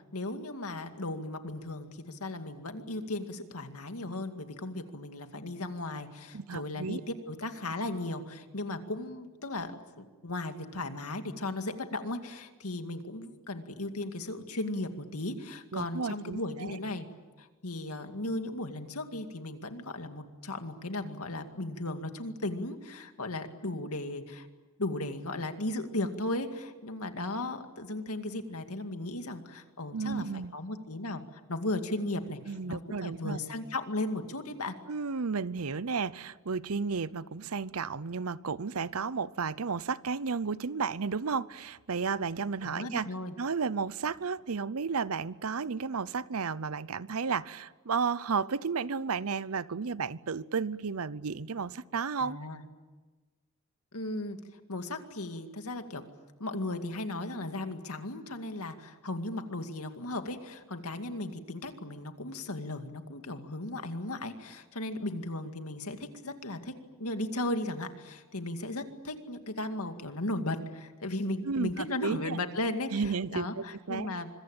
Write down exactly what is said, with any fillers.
Nếu như mà đồ mình mặc bình thường thì thật ra là mình vẫn ưu tiên cái sự thoải mái nhiều hơn, bởi vì công việc của mình là phải đi ra ngoài, Hợp rồi là lý. đi tiếp đối tác khá là nhiều. Nhưng mà cũng tức là ngoài việc thoải mái để cho nó dễ vận động ấy, thì mình cũng cần phải ưu tiên cái sự chuyên nghiệp một tí. Đúng Còn rồi, trong cái chính buổi như thế xác. này thì, ờ, như những buổi lần trước đi thì mình vẫn, gọi là, một chọn một cái đầm, gọi là, bình thường nó trung tính, gọi là, đủ để đủ để, gọi là, đi dự tiệc thôi ấy. Nhưng mà đó, tự dưng thêm cái dịp này thế là mình nghĩ rằng, ồ, chắc là phải Ừm. có một tí nào nó vừa chuyên nghiệp này, Ừm, nó đúng cũng rồi, phải đúng vừa rồi. sang trọng lên một chút ấy bạn. Ừm, mình hiểu nè, vừa chuyên nghiệp và cũng sang trọng nhưng mà cũng sẽ có một vài cái màu sắc cá nhân của chính bạn nè, đúng hông? Vậy, à, bạn cho mình Đúng hỏi rồi nha, bạn ơi. nói về màu sắc á, thì hổng biết là bạn có những cái màu sắc nào mà bạn cảm thấy là, ờ, hợp với chính bản thân bạn nè, và cũng như bạn tự tin khi mà diện cái màu sắc đó hông? À. Ừm, màu sắc thì thật ra là, kiểu, mọi người thì hay nói rằng là da mình trắng cho nên là hầu như mặc đồ gì nó cũng hợp ấy. Còn cá nhân mình thì tính cách của mình nó cũng xởi lởi, nó cũng, kiểu, hướng ngoại, hướng ngoại ấy. Cho nên bình thường thì mình sẽ thích rất là thích như là đi chơi đi chẳng hạn, thì mình sẽ rất thích những cái gam màu, kiểu, nó nổi bật, tại vì mình Ừm, mình hợp thích nó lý nổi bật nè. bật lên ấy. Chính Đó, xác, chính nhưng xác. mà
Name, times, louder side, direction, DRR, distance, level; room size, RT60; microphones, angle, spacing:
voice 1, 0.1-17.1 17.4-24.5 24.8-34.8 42.6-43.3 52.2-52.6 53.9-54.4 54.7-56.1 56.4-74.3, left 2 dB, 85° left, 7 dB, 2.2 m, -36 dB
voice 2, 6.3-7.0 15.7-16.7 29.9-30.5 32.5-33.4 34.9-43.1 43.4-52.4 71.4-71.7 72.0-72.4 72.9-74.1, right 5 dB, 75° right, 18 dB, 0.7 m, -33 dB
25.5 x 23.0 x 8.9 m, 1.3 s
head